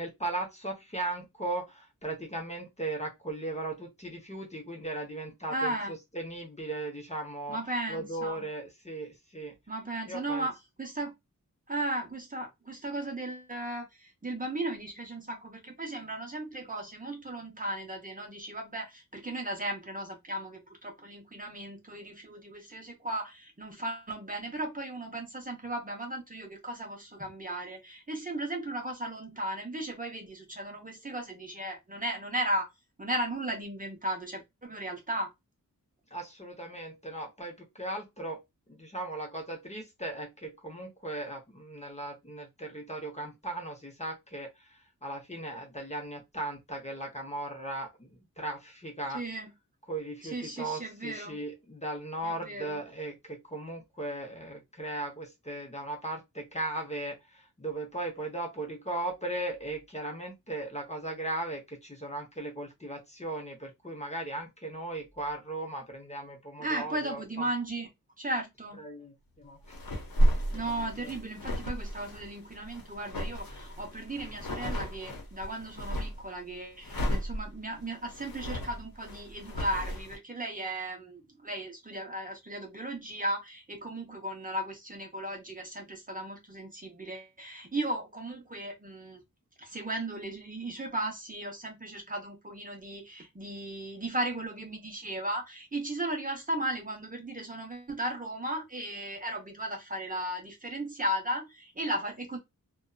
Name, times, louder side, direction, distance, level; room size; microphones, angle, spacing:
voice 1, 0.0-7.6 7.9-9.5 10.1-10.5 36.1-38.4 38.7-49.2 49.9-67.5 68.8-69.6 70.5-70.7, right 2 dB, 20° left, 0.8 m, -37 dB
voice 2, 5.5-5.9 7.5-8.4 9.7-10.5 10.8-11.1 11.7-32.7 33.0-35.3 49.1-49.5 50.2-51.4 52.2-52.8 66.6-67.9 68.2-68.8 70.5-89.2 89.6-102.4, right 1 dB, 25° right, 0.8 m, -36 dB
sound 1, 69.6-76.3 76.8-80.2, equal, 85° left, 1.0 m, -33 dB
2.6 x 2.3 x 2.2 m
wide cardioid pair, 100°, 34 cm